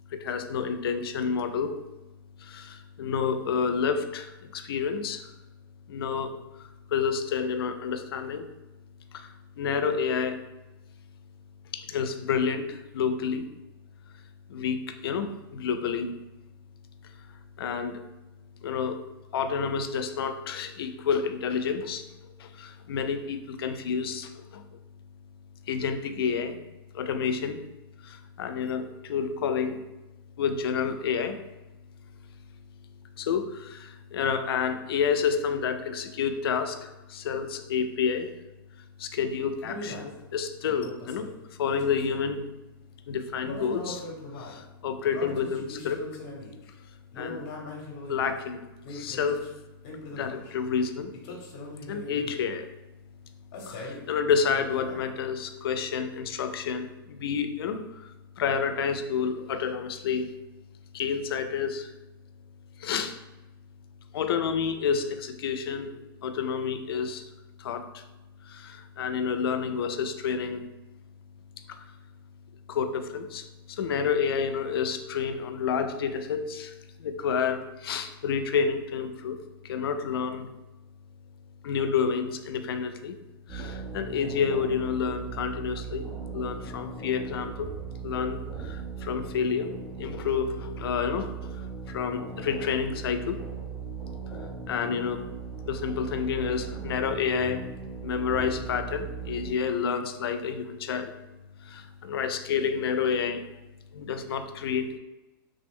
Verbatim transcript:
It has no intention model, no uh, lived experience, no persistent you know, understanding. Narrow A I is brilliant locally, weak, you know, globally, and you know, autonomous does not equal intelligence. Many people confuse agentic A I, automation, and you know, tool calling with general A I. So, you know, an A I system that execute task, sells A P I, schedule action is still, you know, following the human defined goals, operating within script, and lacking self-directed reasoning and age A I. You know, decide what matters, question instruction, be you know, prioritize goal autonomously. Key insight is autonomy is execution, autonomy is thought, and you know, learning versus training, core difference. So narrow A I, you know, is trained on large data sets, require retraining to improve, cannot learn new domains independently, and A G I would you know learn continuously, learn from few example, learn from failure, improve uh, you know from retraining cycle, and you know the simple thinking is narrow A I memorize pattern, A G I learns like a human child, and by scaling narrow A I does not create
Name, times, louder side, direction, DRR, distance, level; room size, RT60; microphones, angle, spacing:
voice 1, 0.1-1.8 2.4-5.3 5.9-8.5 9.1-9.3 9.6-10.4 11.7-13.5 14.5-16.1 17.6-18.1 18.6-19.0 19.3-22.1 22.4-24.6 25.7-26.6 26.9-27.6 28.0-29.8 30.4-31.4 33.2-38.3 39.0-41.3 41.6-42.4 43.1-44.0 44.4-46.1 47.2-47.4 48.1-48.6 48.9-49.4 50.1-51.1 51.9-52.7 53.7-58.1 58.4-60.3 60.9-61.9 62.8-63.2 64.1-67.3 67.6-68.0 68.4-70.7 71.7-71.8 72.7-76.7 77.0-79.4 79.6-80.5 81.6-83.2 83.5-86.1 86.3-87.7 88.0-89.7 90.0-93.4 94.7-95.2 95.7-97.7 98.0-101.1 101.6-103.5 103.9-105.0, left 6 dB, 85° left, 8 dB, 0.4 m, -29 dB
sound 1, 39.6-40.1 40.6-42.3 43.4-44.6 45.0-46.6 47.1-48.4 48.8-49.5 49.8-50.5 51.1-52.5 53.5-54.1 54.3-55.1, left 2 dB, 50° left, 0.8 m, -41 dB
sound 2, 83.5-99.5, right 5 dB, 20° right, 0.7 m, -38 dB
3.1 x 2.0 x 3.6 m, 1.0 s
hypercardioid pair, 135°, 12 cm